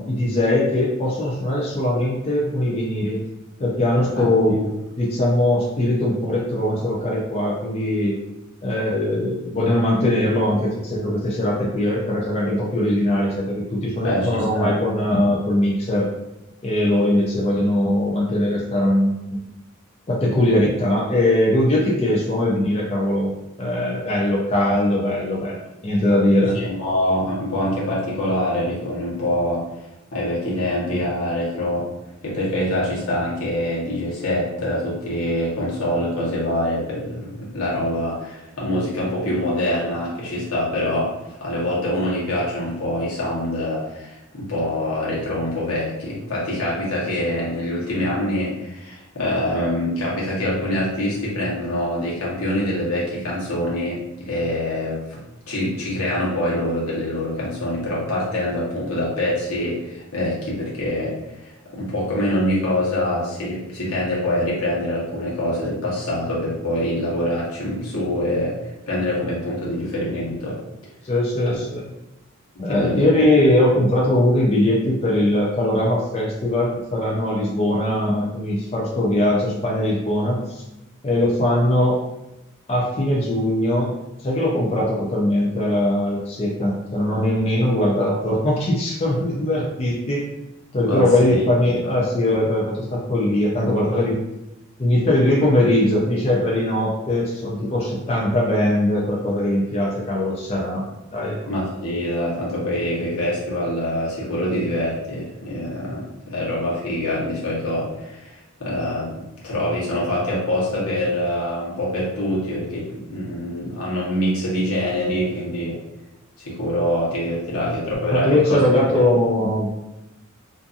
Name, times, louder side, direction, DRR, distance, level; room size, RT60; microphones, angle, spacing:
voice 1, 0.0-3.2 3.6-4.6 5.0-8.2 8.6-16.1 16.6-19.4 20.1-25.6 25.8-26.6 71.1-71.8 72.6-80.6 81.0-82.0 82.7-83.9 84.2-90.2 90.7-94.2 94.8-101.4 118.1-119.7, left 1 dB, 30° left, -4 dB, 0.4 m, -20 dB
voice 2, 4.1-4.7 14.0-14.7 26.4-29.6 30.1-31.9 32.2-41.1 41.4-55.2 55.5-70.6 71.4-71.6 72.7-73.1 90.9-91.1 91.3-91.4 101.5-109.1 109.4-115.8 116.4-118.7, left 1 dB, 80° left, -5 dB, 1.0 m, -25 dB
2.6 x 2.5 x 2.4 m, 0.94 s
head